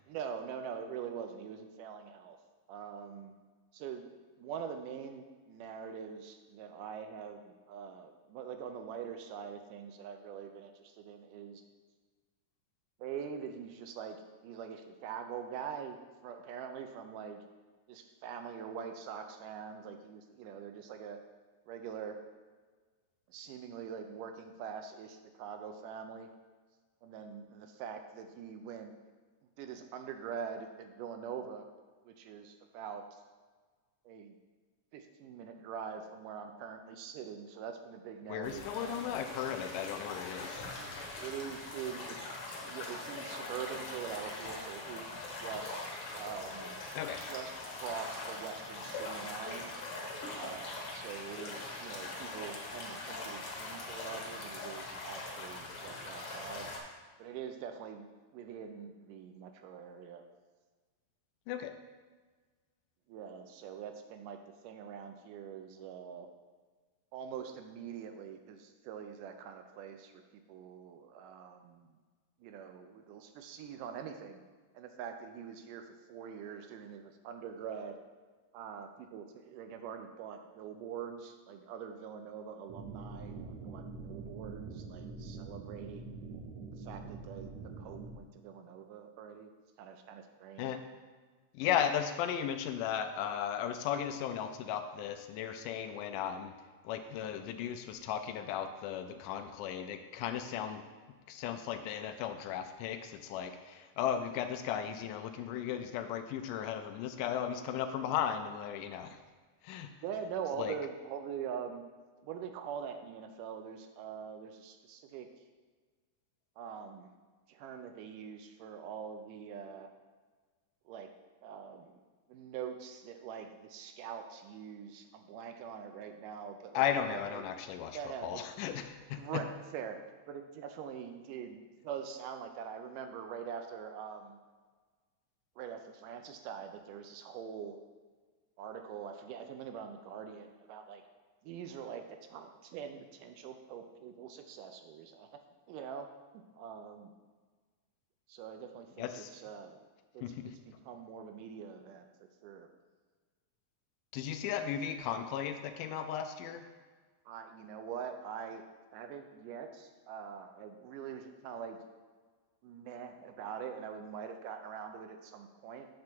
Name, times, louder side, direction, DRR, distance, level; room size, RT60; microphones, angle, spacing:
voice 1, 0.1-2.4 2.7-3.3 3.7-4.1 4.4-11.6 13.0-17.4 17.9-21.2 21.7-22.2 23.3-26.3 27.0-28.9 29.6-31.7 32.1-33.2 34.1-34.4 34.9-39.3 41.2-42.3 42.6-45.9 46.1-46.8 47.3-49.7 50.3-56.7 57.2-58.1 58.3-60.2 63.1-64.4 64.6-66.3 67.1-71.9 72.4-74.4 74.7-78.0 78.5-86.2 86.8-87.5 87.8-89.5 89.8-90.7 110.0-111.9 112.2-115.3 116.6-117.1 117.5-119.9 120.9-121.1 121.4-122.0 122.3-126.8 127.1-127.4 127.9-128.4 129.1-130.0 130.3-134.4 135.6-137.8 138.6-141.0 141.4-145.3 145.7-146.1 146.3-147.1 148.3-149.8 150.1-150.5 150.8-152.1 152.4-152.7 157.3-158.6 158.9-161.8 162.6-165.9, right 7 dB, 90° right, 6 dB, 2.2 m, -44 dB
voice 2, 38.3-40.6 47.0-47.2 61.5-61.8 90.6-90.8 91.5-96.5 96.8-100.8 101.3-109.2 109.6-109.9 110.6-110.7 126.7-129.4 149.0-149.3 150.2-150.5 154.1-156.7, left 9 dB, 85° left, 8 dB, 2.1 m, -36 dB
sound 1, 38.4-56.8, left 2 dB, 60° left, 1.3 m, -42 dB
sound 2, 82.7-88.2, right 4 dB, 70° right, 1.7 m, -45 dB
7.8 x 3.5 x 5.9 m, 1.4 s
omnidirectional pair, 3.7 m